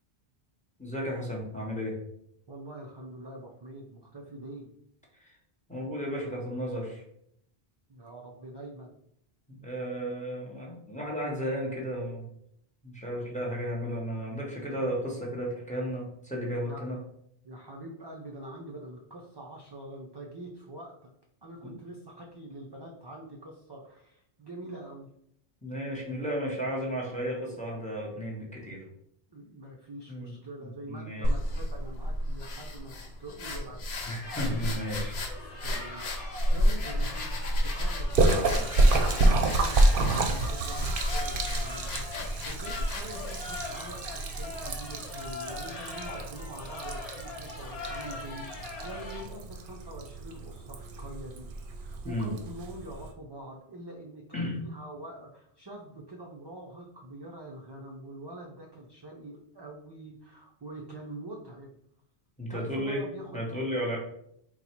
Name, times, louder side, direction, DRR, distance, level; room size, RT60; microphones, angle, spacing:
voice 1, 0.8-2.0 5.7-7.0 9.5-12.2 12.8-17.0 21.6-21.7 25.6-28.9 30.1-30.3 30.8-31.3 34.1-35.2 35.5-35.6 52.0-52.4 54.3-54.6 62.4-63.1 63.3-64.0, equal, 10° left, -2 dB, 0.9 m, -33 dB
voice 2, 2.5-4.7 7.9-8.9 16.6-16.8 17.4-21.1 21.4-25.1 29.3-32.9 33.2-33.9 35.6-36.1 36.5-51.5 51.8-61.7 62.5-63.4 63.9-64.0, right 1 dB, 40° right, -1 dB, 0.4 m, -44 dB
sound 1, 31.2-44.7, equal, 80° left, 1.0 m, -32 dB
sound 2, 34.2-49.2, left 3 dB, 40° left, 0.8 m, -42 dB
Splash splatter, 38.1-53.1, right 2 dB, 65° right, 0.7 m, -29 dB
4.0 x 2.3 x 4.3 m, 0.72 s
omnidirectional pair, 1.1 m